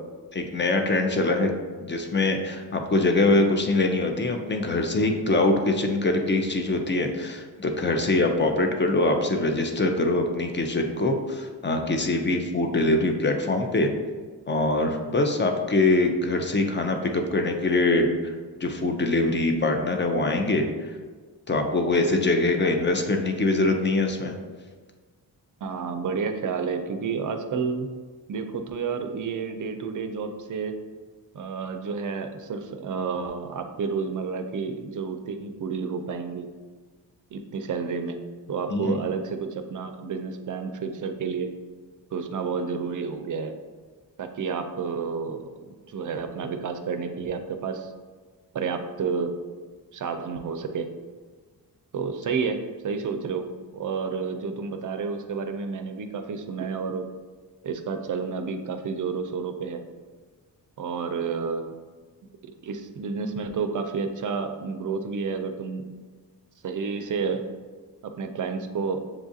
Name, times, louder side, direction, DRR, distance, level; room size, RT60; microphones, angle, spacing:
voice 1, 0.3-1.5 1.8-13.9 14.5-18.3 18.6-20.9 21.5-24.3 38.7-39.0, left 2 dB, 25° left, 4 dB, 0.5 m, -23 dB
voice 2, 25.6-27.9 28.3-30.8 31.3-36.5 37.3-38.2 38.5-41.5 42.1-43.5 44.2-47.9 48.5-49.3 49.9-50.9 51.9-53.5 53.7-57.0 57.6-59.8 60.8-61.8 62.6-65.8 66.6-67.4 68.0-69.0, right 5 dB, 50° right, 7 dB, 0.5 m, -30 dB
7.1 x 2.4 x 2.7 m, 1.4 s
cardioid pair, 80°, 42 cm